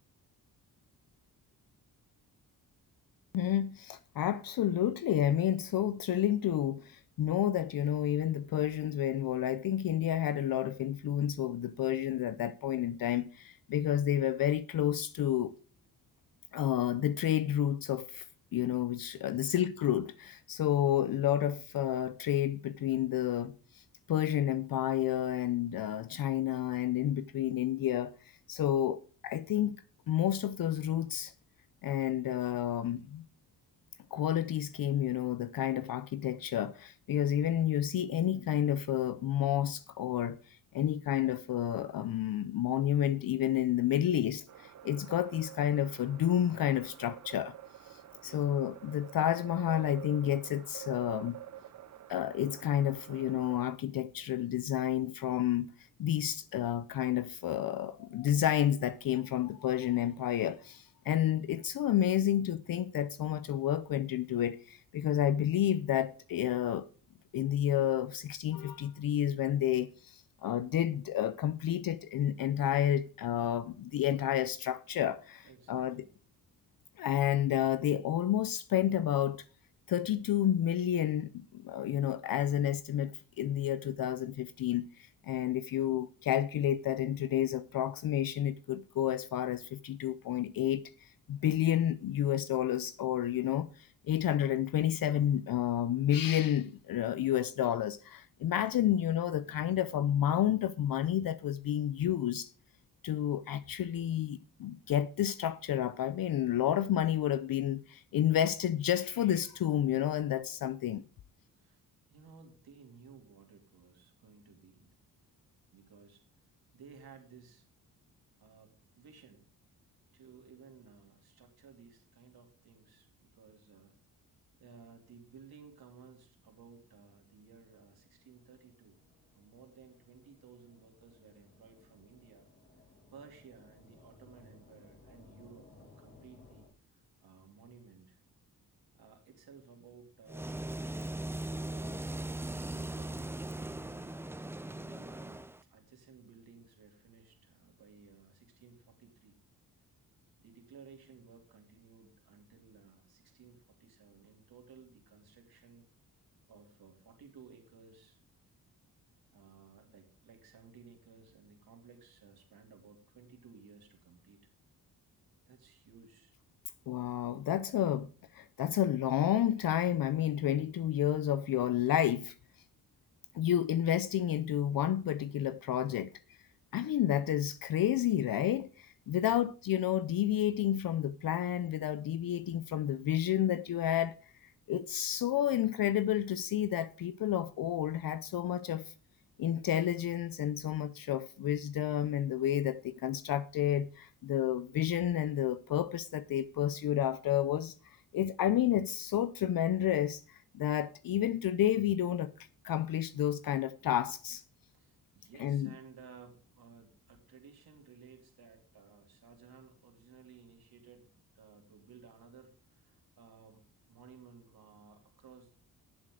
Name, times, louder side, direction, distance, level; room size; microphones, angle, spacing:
voice 1, 3.3-15.5 16.5-18.3 18.5-29.8 30.1-31.3 31.8-33.2 34.1-47.6 47.9-51.4 52.1-66.9 67.3-76.0 77.0-79.4 79.9-102.5 103.0-111.0 166.9-172.3 173.3-176.1 176.7-184.1 184.4-188.9 189.4-204.4 205.4-205.7, left 11 dB, 60° left, 0.6 m, -30 dB
voice 2, 19.1-19.6 20.8-21.0 48.2-48.5 75.4-76.1 98.7-99.0 99.3-100.0 111.5-111.8 112.1-114.9 115.7-116.2 116.7-117.7 118.4-119.5 120.1-123.9 124.6-129.0 129.3-132.5 133.1-136.7 136.9-138.2 138.9-140.5 141.4-144.1 144.6-145.4 145.7-149.4 150.4-155.9 156.5-158.2 159.3-164.5 165.5-166.3 179.1-179.5 204.7-211.1 211.3-213.6 213.9-215.5, right 6 dB, 70° right, 3.1 m, -57 dB
sound 1, 44.5-53.7, right 11 dB, 50° right, 0.7 m, -49 dB
sound 2, 126.9-136.7, left 3 dB, 35° left, 3.8 m, -61 dB
sound 3, 140.3-145.6, right 1 dB, 5° right, 0.5 m, -39 dB
18.0 x 7.6 x 3.8 m
cardioid pair, 95°, 38 cm